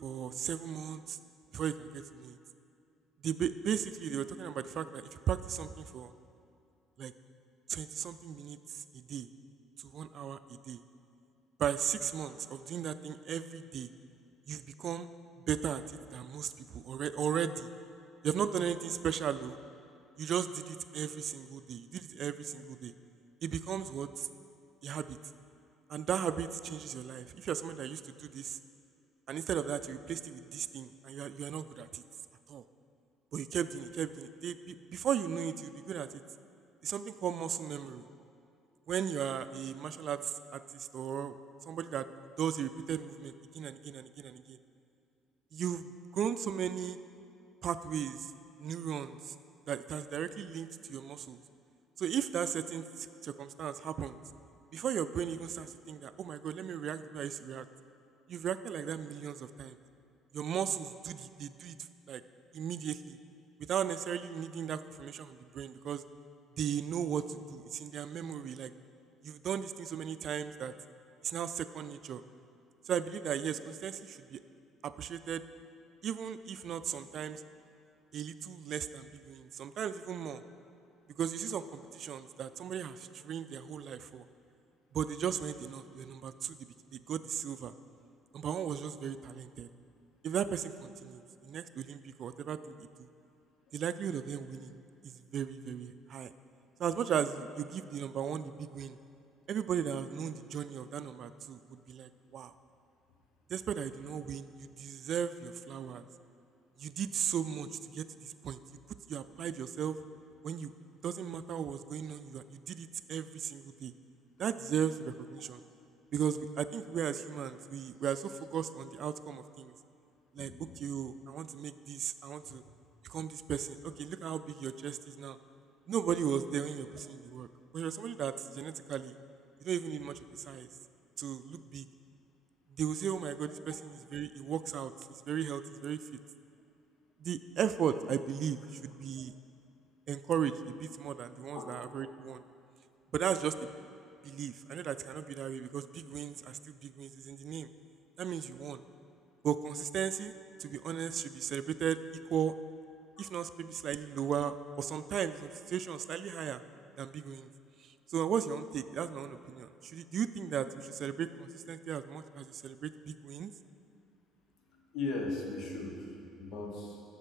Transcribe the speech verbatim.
for seven months before you can get in it. They ba- basically they were talking about the fact that if you practice something for like twenty something minutes a day to one hour a day, by six months of doing that thing every day, you've become better at it than most people already. Already, you have not done anything special, though. You just did it every single day. You did it every single day. It becomes what? A habit. And that habit changes your life. If you're someone that used to do this, and instead of that, you replaced it with this thing, and you are, you are not good at it at all. But you kept doing it, kept doing it. They, be, before you know it, you'll be good at it. It's something called muscle memory. When you are a martial arts artist or somebody that does a repeated movement again and again and again and again, you've grown so many pathways, neurons, that it has directly linked to your muscles. So if that certain circumstance happens, before your brain even starts to think that, oh my God, let me react the way I used to react, you've reacted like that millions of times. Your muscles do it, they do it like immediately, without necessarily needing that confirmation from the brain, because they know what to do. It's in their memory. Like, you've done this thing so many times that it's now second nature. So I believe that yes, consistency should be appreciated, even if not sometimes a little less than big wins, sometimes even more. Because you see some competitions that somebody has trained their whole life for, but they just went enough. They were number two, they, they got the silver. Number one was just very talented. If that person continues, the next Olympic or whatever thing they do, the likelihood of them winning is very, very high. So as much as you give the number one the big win, everybody that has known the journey of that number two would be like, wow, despite that you did not win, you deserve your flowers. You did so much to get to this point. You put, you applied yourself when you, doesn't matter what was going on, you, you did it every single day. That deserves recognition. Because we, I think we as humans, we, we are so focused on the outcome of things. Like, okay, oh, I want to make this, I want to become this person. Okay, look at how big your chest is now. Nobody was there when you were putting in the work. When you're somebody that genetically, you don't even need much of a size to look big, they will say, oh my God, this person is very, he works out, he's very healthy, he's very fit. The effort, I believe, should be encouraged a bit more than the ones that have already won. But that's just a belief. I know that it cannot be that way because big wins are still big wins. It's in the name. That means you won. But consistency, to be honest, should be celebrated equal, if not maybe slightly lower, or sometimes in situations slightly higher than big wins. So what's your own take? That's my own opinion. Should you, do you think that we should celebrate consistency as much as we celebrate big wins? Yes, we should. But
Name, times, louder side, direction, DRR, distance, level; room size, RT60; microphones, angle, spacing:
voice 1, 0.0-1.2 1.5-2.4 3.2-6.1 7.0-7.1 7.7-9.3 9.8-10.8 11.6-13.9 14.5-15.1 15.5-17.7 18.2-19.6 20.2-22.9 23.4-24.3 24.8-25.2 25.9-28.6 29.3-32.0 32.5-32.6 33.3-36.1 36.8-38.1 38.9-41.4 41.7-42.1 42.4-44.6 45.5-47.0 47.6-48.3 48.6-49.3 49.7-51.4 52.0-54.2 54.7-57.7 58.3-59.8 60.3-61.8 62.1-62.2 62.5-63.2 63.6-66.0 66.6-68.7 69.2-70.7 71.2-72.2 72.9-74.4 74.8-75.4 76.0-77.4 78.1-80.4 81.1-84.2 84.9-86.6 86.9-87.7 88.3-89.7 90.2-93.1 93.7-94.8 95.0-96.3 96.8-99.0 99.5-102.5 103.5-106.1 106.8-108.6 109.1-110.0 110.4-110.7 111.0-113.9 114.4-115.6 116.1-119.7 120.3-122.6 123.0-125.4 125.9-127.5 127.7-129.2 129.6-130.7 131.2-131.9 132.7-136.0 137.2-139.3 140.1-142.4 143.1-143.7 144.2-147.7 148.2-148.8 149.4-150.3 150.6-152.0 152.3-152.5 153.2-156.6 157.0-157.5 157.8-163.5, right 8 dB, 55° right, 13 dB, 0.3 m, -36 dB
voice 2, 164.7-167.0, left 3 dB, 65° left, 2 dB, 1.1 m, -38 dB
7.3 x 6.2 x 5.0 m, 2.5 s
hypercardioid pair, 65°, 0 cm